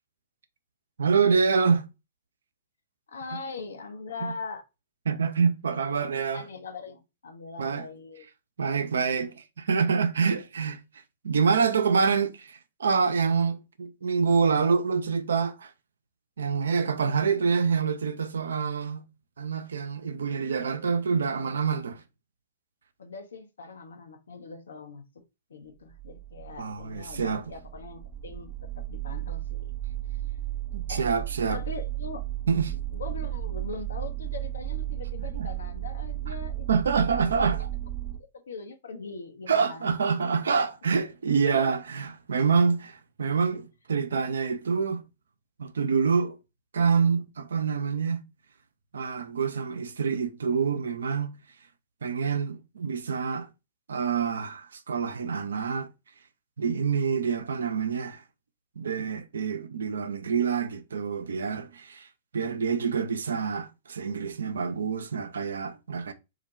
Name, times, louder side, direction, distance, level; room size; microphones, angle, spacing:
voice 1, 1.0-1.8 4.2-4.3 5.1-6.4 7.6-7.9 8.6-10.8 11.2-15.7 16.4-19.1 19.4-22.0 26.6-27.4 30.7-31.6 32.5-32.7 35.3-35.5 36.3-36.4 36.7-37.6 39.5-45.0 45.6-46.4 46.7-48.2 48.9-51.3 52.0-53.5 53.9-55.9 56.6-58.2 58.8-62.1 62.3-66.1, right 5 dB, 70° right, 0.5 m, -26 dB
voice 2, 3.1-4.6 5.9-8.3 23.0-25.0 25.5-28.5 28.9-29.7 30.9-31.1 31.5-32.2 32.9-36.7 36.9-37.5 38.3-39.9 41.5-41.7, left 4 dB, 70° left, 0.7 m, -41 dB
sound 1, 25.9-38.2, right 13 dB, 15° right, 0.7 m, -34 dB
2.5 x 2.1 x 3.9 m
figure-of-eight pair, 105°, 0 cm